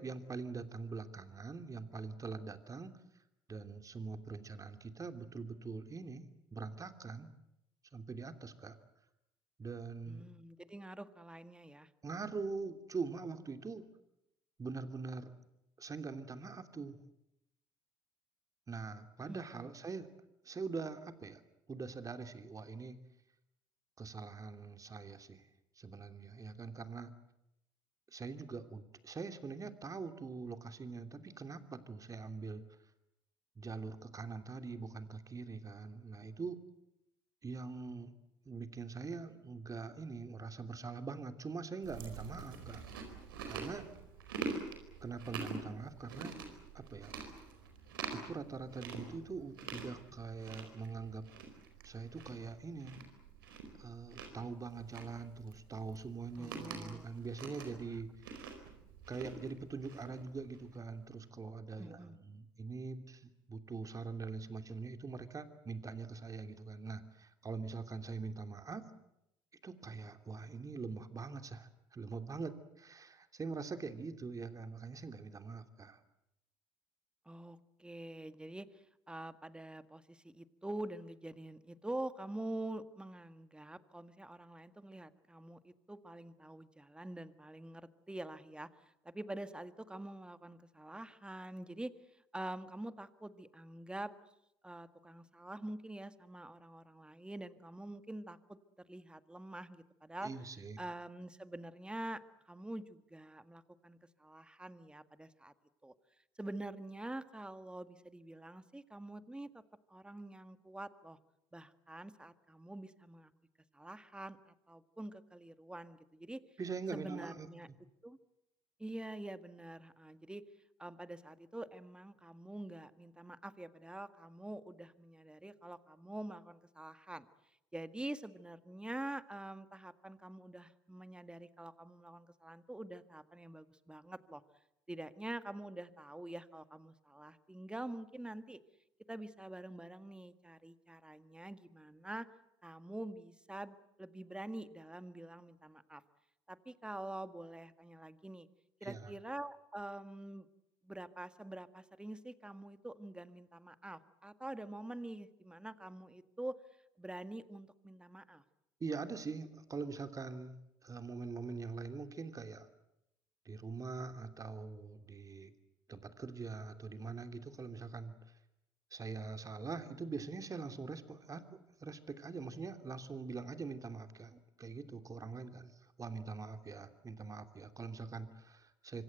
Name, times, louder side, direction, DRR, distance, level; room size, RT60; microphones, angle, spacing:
voice 1, 0.0-3.0 3.5-7.3 7.9-8.8 9.6-10.3 12.0-13.9 14.6-15.3 15.8-17.0 18.7-20.1 20.4-21.4 21.7-23.0 24.0-25.5 25.8-27.1 28.1-32.6 33.6-36.6 37.4-38.1 38.4-42.8 43.5-43.9 45.0-46.3 46.7-47.1 48.1-51.2 51.8-53.0 53.8-58.1 59.1-68.8 69.6-76.0 100.2-100.8 116.6-117.5 148.8-149.1 158.8-162.7 163.4-165.5 165.9-168.1 168.9-179.0, right 4 dB, 30° right, 8 dB, 3.0 m, -43 dB
voice 2, 10.0-11.9 19.3-19.7 56.4-57.2 57.7-58.0 61.8-62.2 77.3-94.1 94.6-98.6 98.9-100.3 100.8-105.5 105.8-105.9 106.4-109.6 109.9-111.2 111.5-113.3 113.7-116.4 116.9-117.7 118.0-118.2 118.8-120.4 120.8-127.3 127.7-134.4 134.9-138.6 139.1-142.3 142.6-146.0 146.5-148.5 148.8-150.5 150.8-156.6 157.0-158.4, right 1 dB, 10° right, 11 dB, 1.8 m, -46 dB
Chewing mastication, 41.8-60.8, right 5 dB, 85° right, 4.6 m, -46 dB
25.5 x 25.0 x 8.0 m, 0.84 s
hypercardioid pair, 65°, 11 cm